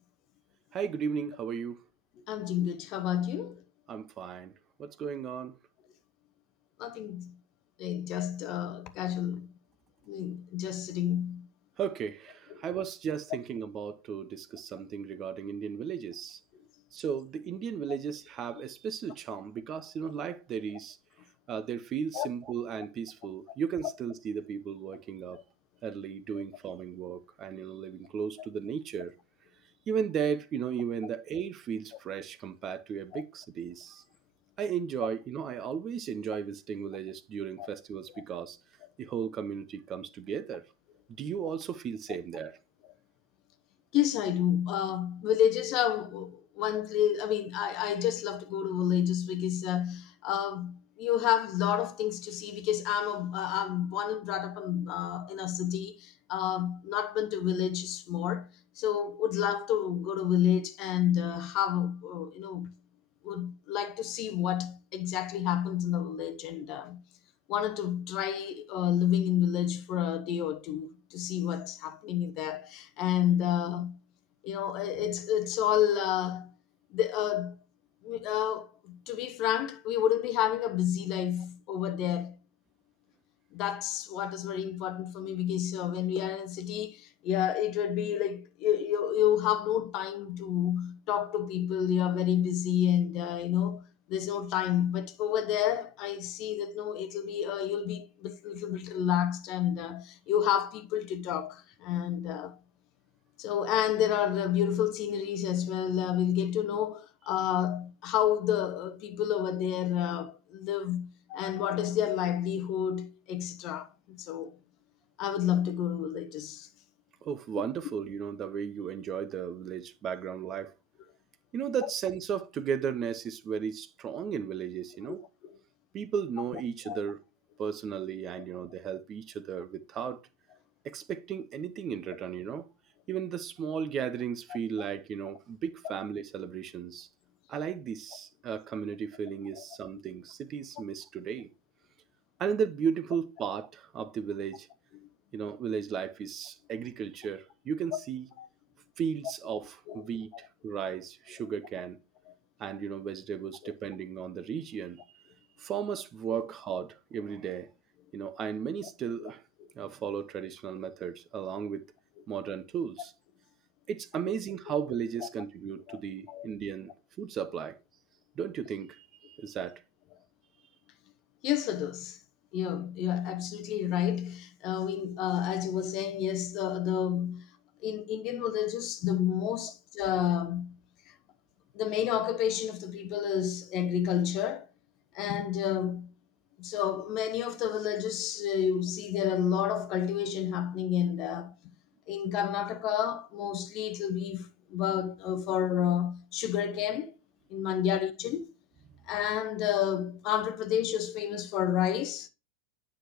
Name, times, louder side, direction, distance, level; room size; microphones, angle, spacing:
voice 1, 0.7-1.8 3.9-4.5 4.8-5.6 11.8-16.4 16.9-21.0 21.5-25.4 25.8-29.1 29.9-34.0 34.6-38.6 39.0-40.6 41.1-42.6 117.2-120.7 121.5-125.2 125.9-127.2 127.6-130.2 130.8-132.6 133.1-137.1 137.5-141.5 142.4-144.7 145.3-148.3 149.0-152.0 152.6-155.0 155.6-157.7 158.1-159.4 159.8-161.8 162.3-163.1 163.9-166.9 167.2-167.8 168.4-169.8 197.8-197.9, right 7 dB, 30° right, 0.9 m, -35 dB
voice 2, 2.3-3.6 6.8-7.3 7.8-9.5 10.1-11.5 22.1-22.3 25.3-25.4 33.1-33.2 37.6-37.7 43.9-58.5 58.8-62.7 63.2-67.0 67.5-74.0 74.4-76.5 76.9-77.6 78.0-82.4 83.5-102.5 103.4-114.5 115.2-116.7 125.1-125.2 126.9-127.0 148.4-148.5 149.9-150.0 153.6-153.7 156.3-156.4 164.3-164.4 165.9-166.0 166.3-166.5 171.4-172.2 172.5-177.5 177.8-180.7 181.7-184.7 185.1-186.1 186.6-191.5 192.1-197.1 197.5-198.5 199.1-202.3, left 10 dB, 40° left, 0.9 m, -30 dB
9.6 x 6.3 x 3.1 m
figure-of-eight pair, 90°, 0 cm